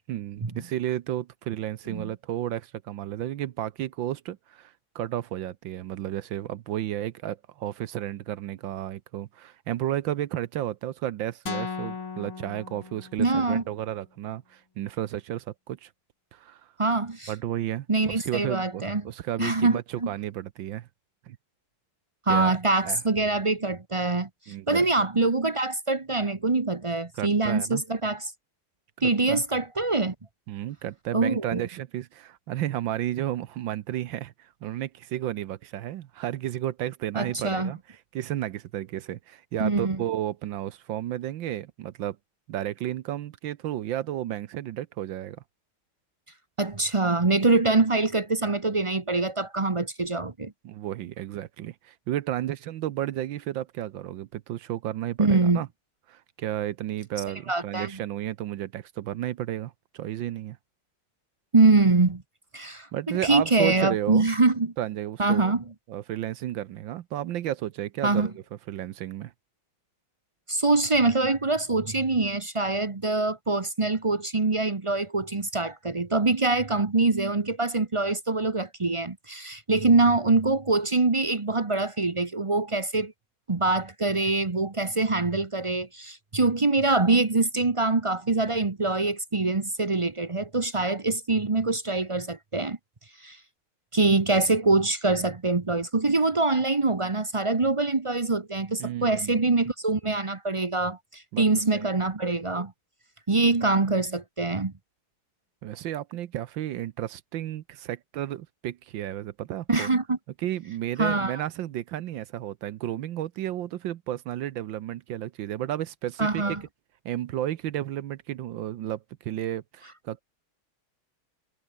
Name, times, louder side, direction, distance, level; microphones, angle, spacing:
voice 1, 0.1-15.9 16.3-16.6 17.3-20.9 21.3-21.4 22.3-22.6 22.8-23.0 24.5-25.1 27.2-27.8 29.0-29.4 30.5-42.2 42.5-45.4 50.6-55.7 56.1-60.6 62.9-64.3 64.8-65.6 65.9-68.3 68.7-69.3 98.8-99.5 101.3-101.4 101.7-101.8 105.6-109.9 110.4-116.6 117.0-120.2, right 12 dB, 70° right, 1.5 m, -32 dB
sound 1, 11.5-13.6, left 5 dB, 80° left, 3.9 m, -36 dB
voice 2, 13.2-13.6 16.8-17.3 17.9-19.0 19.4-20.1 22.3-24.3 24.7-28.3 29.0-30.1 31.1-31.6 37.1-37.7 39.6-40.0 46.6-50.5 55.2-55.6 57.5-57.9 61.5-62.2 62.5-64.7 65.2-65.6 68.0-68.3 70.5-83.1 83.5-92.8 93.2-93.4 93.9-102.7 103.3-104.7 109.7-110.2 111.0-111.3 116.2-116.6, right 3 dB, 30° right, 0.5 m, -24 dB
omnidirectional pair, 2.3 m